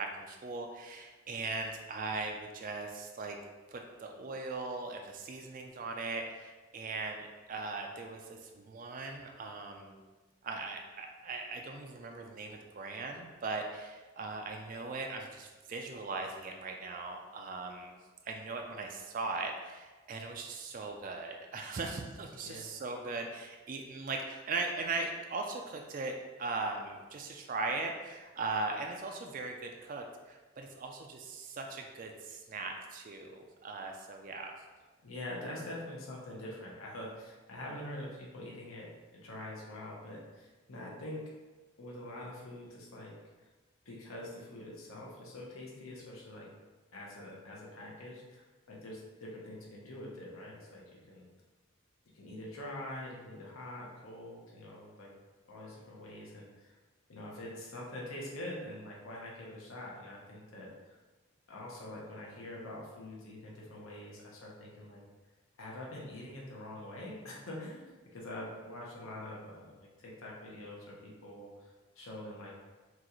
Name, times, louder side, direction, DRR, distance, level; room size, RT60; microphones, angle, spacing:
voice 1, 0.0-3.4 3.7-10.0 10.4-18.0 18.3-26.1 26.4-34.5, right 3 dB, 40° right, 3 dB, 0.3 m, -39 dB
voice 2, 35.0-41.2 41.8-43.1 43.4-43.5 43.8-46.5 46.9-51.3 52.1-55.1 55.5-56.7 57.1-61.0 61.5-65.0 65.6-67.9 68.1-72.6, left 1 dB, 75° left, -3 dB, 0.9 m, -45 dB
6.0 x 2.4 x 3.0 m, 1.3 s
head